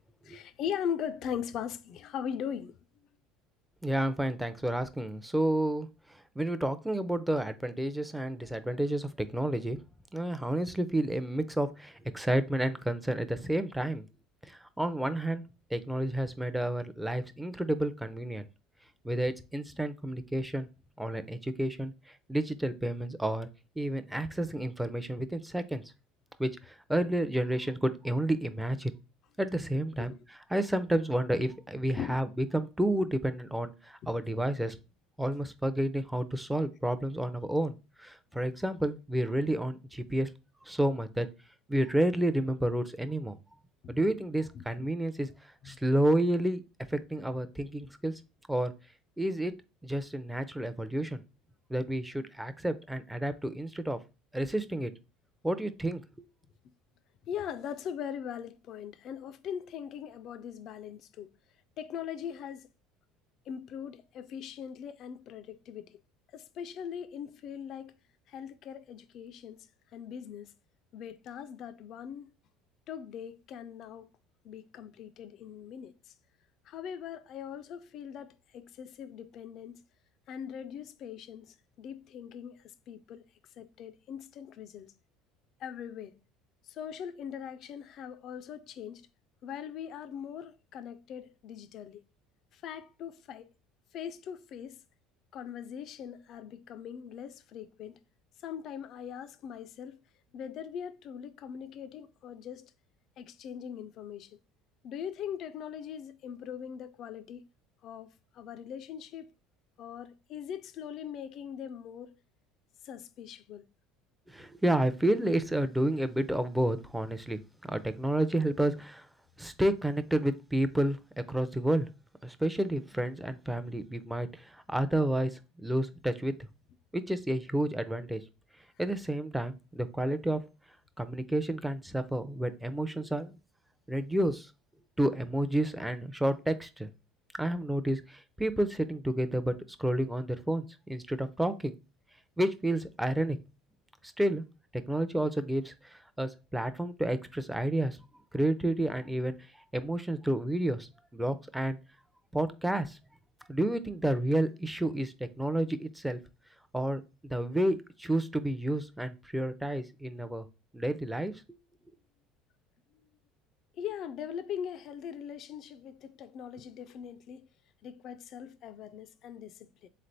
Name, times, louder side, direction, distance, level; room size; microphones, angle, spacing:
voice 1, 0.2-2.7 30.0-30.2 31.9-32.2 43.8-44.0 44.5-44.9 45.6-45.8 57.3-61.3 61.8-62.7 63.5-66.0 66.3-67.9 68.3-69.6 69.9-70.5 70.9-72.3 72.9-74.1 74.4-76.1 76.7-79.8 80.3-83.2 83.6-84.9 85.6-86.2 86.7-89.1 89.4-92.0 92.5-93.5 93.9-94.8 95.3-98.0 98.4-100.0 100.3-102.7 103.2-104.4 104.8-107.4 107.8-108.1 108.3-109.3 109.8-112.2 112.8-113.7 163.8-167.5 167.8-169.9, left 8 dB, 55° left, 0.4 m, -40 dB
voice 2, 3.8-5.9 6.4-9.8 10.1-14.0 14.5-15.4 15.7-18.5 19.0-20.7 21.0-21.9 22.3-23.5 23.8-25.8 26.4-28.9 29.4-30.1 30.5-34.8 35.2-40.3 40.7-41.3 41.7-43.4 43.9-45.3 45.6-46.6 46.9-48.1 48.5-48.7 49.2-49.5 49.8-51.2 51.7-54.0 54.3-54.9 55.4-56.0 114.3-117.4 117.7-119.1 119.4-121.0 121.3-121.9 122.2-126.3 126.9-128.2 128.8-130.4 131.0-133.4 133.9-134.5 135.0-136.9 137.4-141.8 142.4-143.4 144.2-144.4 144.9-145.7 146.2-148.0 148.3-149.4 149.7-151.8 152.3-153.0 153.5-156.2 156.7-160.4 160.7-161.4, right 1 dB, 5° right, 0.5 m, -30 dB
3.7 x 3.3 x 4.0 m
supercardioid pair, 100°, 0 cm